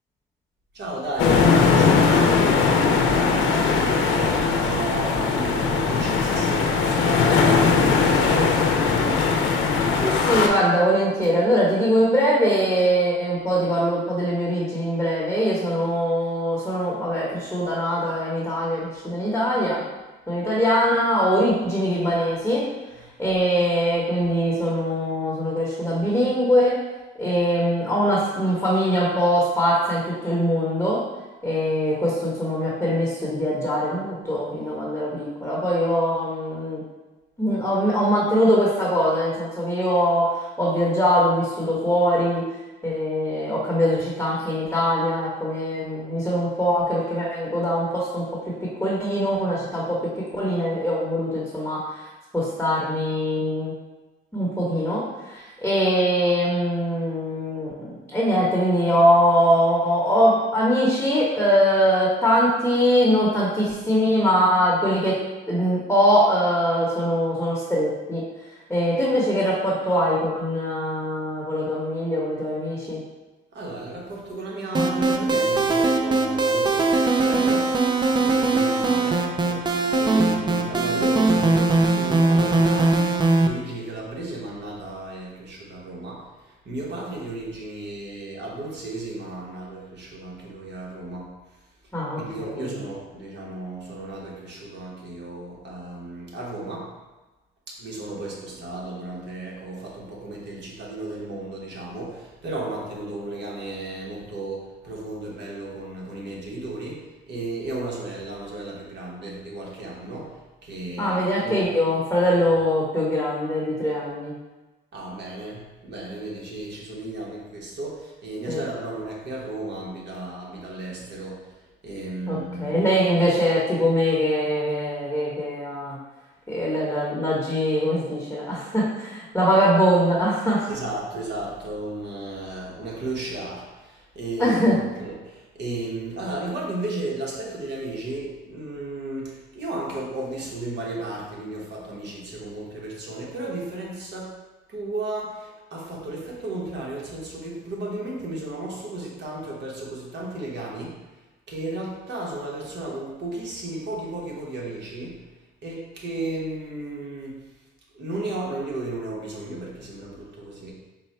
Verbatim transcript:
Ciao, dai. Sì, guarda, volentieri. Allora ti dico in breve, e un po' ti parlo un po' delle mie origini in breve. Io sono, sono, vabbè, cresciuta, nata in Italia, cresciuta in Italia, sono italiana, ho origini libanesi e quindi sono, sono cresciuta bilingue. E ho una s- famiglia un po' sparsa in tutto il mondo e questo insomma mi ha permesso di viaggiare molto fin da quando ero piccola. Poi ho, mm, Mm, Ho, ho mantenuto questa cosa, nel senso che io ho viaggiato, ho vissuto fuori, eh, ho cambiato città anche in Italia, ecco, mi, mi sono un po', anche perché vengo da un posto un po' più piccolino, una città un po' più piccolina e ho voluto insomma spostarmi un pochino. E, mm, e niente, quindi ho, ho amici, eh, tanti, non tantissimi, ma quelli che mm, ho eh, sono, sono stretti. E tu invece che rapporto hai con, eh, con la tua famiglia, con i tuoi amici? Allora, il rapporto con la mia, con la mia famiglia è molto stretto, e allora loro sono di origini calabrese ma nata e cresciuta a Roma. Mio padre è di origini abruzzesi ma nato e cresciuto anche lui a Roma. Ah, Quindi ok. io, io sono, diciamo, sono nato e cresciuto anche io ehm, a Roma. Mi sono poi spostato durante, ecco, ho fatto un po' come te il cittadino del mondo, diciamo, però ho mantenuto un legame molto profondo e bello con, con i miei genitori e, e ho una sorella, una sorella più grande di qualche anno Ah, che... vedi, anche io ho un fratello più grande di tre anni. Ah, bene, bene, vedi, ci, ci somigliamo in questo. E mia Sì. sorella però non è qui a Roma, abita, abita all'estero. Ok, Ehm, lei invece è tipo me che, che, che ha che la, la, la G, come si dice? La vagabonda. Esatto, esatto, un, eh, una clochard. E, e, allora, riguardo invece l'aspetto degli amici, mh, io anche ho, ho vissuto in varie parti, quindi ho fatto amicizie con molte persone, però a differenza tua ha fatto l'effetto contrario, nel senso che probabilmente mi sono mosso così tanto e ho perso così tanti legami che in realtà sono una persona con pochissimi, pochi, pochi, pochi amici e che... mh, non ne ho, non dico che non ne ho bisogno perché sembra brutto così,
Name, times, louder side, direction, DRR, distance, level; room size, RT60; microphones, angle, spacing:
voice 1, 0.7-2.4 2.8-8.8 73.5-76.9 77.2-77.7 78.2-91.6 92.2-96.9 97.7-111.6 112.2-112.4 114.9-122.9 130.7-144.3 144.7-155.2 155.6-157.5 157.9-160.7, right 2 dB, 60° right, -3 dB, 1.2 m, -34 dB
sound 1, 1.2-10.5, left 5 dB, 80° left, 0.5 m, -19 dB
voice 2, 10.0-19.8 20.3-22.7 23.2-26.8 27.1-31.0 31.4-36.8 37.4-40.3 40.6-42.4 42.8-48.2 48.6-52.1 52.3-53.7 54.3-65.2 65.5-68.2 68.7-73.0 91.9-92.8 111.0-114.3 118.5-118.6 122.3-126.0 126.5-130.7 134.4-134.8, equal, 10° left, -6 dB, 1.0 m, -22 dB
sound 2, 74.7-83.5, right 3 dB, 25° right, 0.4 m, -21 dB
4.3 x 2.2 x 4.2 m, 1.1 s
cardioid pair, 90°, 20 cm